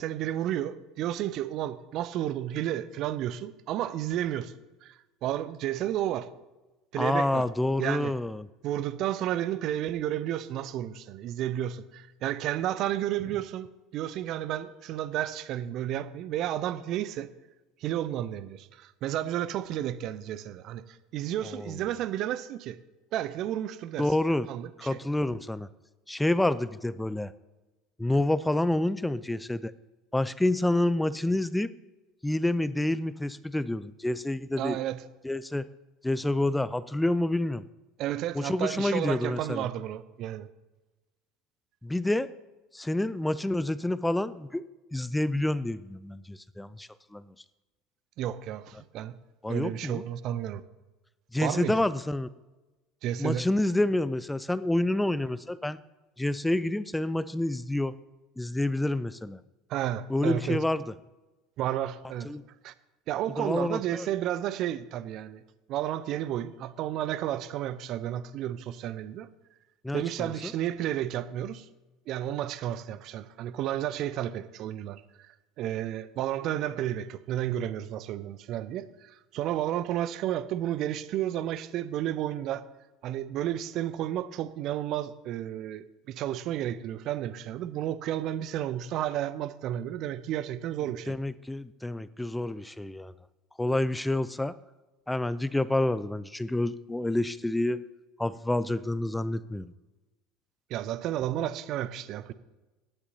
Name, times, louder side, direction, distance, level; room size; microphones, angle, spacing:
voice 1, 0.0-4.5 4.8-6.3 6.9-7.5 7.8-8.1 8.6-17.3 17.8-22.8 23.1-24.1 24.5-25.0 34.6-35.0 38.0-40.5 48.2-49.2 49.5-50.6 51.4-51.8 53.0-53.5 59.7-60.6 61.6-62.3 62.6-62.7 63.1-65.4 65.7-69.3 69.9-71.7 72.1-82.6 83.0-91.1 100.7-102.3, right 12 dB, 50° right, 0.6 m, -32 dB
voice 2, 7.0-8.5 21.4-21.8 24.0-24.5 24.8-25.7 26.1-27.3 28.0-29.7 30.1-31.7 32.2-34.8 35.2-35.7 36.0-37.6 38.3-39.7 41.8-42.3 42.7-44.6 44.9-47.3 49.4-50.0 51.3-52.3 53.2-55.8 56.2-57.9 58.4-59.4 60.1-60.9 62.2-62.4 63.4-64.1 69.8-70.5 91.1-93.1 93.6-94.5 95.1-97.8 98.2-99.7, left 1 dB, 5° left, 0.5 m, -28 dB
18.0 x 12.5 x 2.8 m
figure-of-eight pair, 70°, 0 cm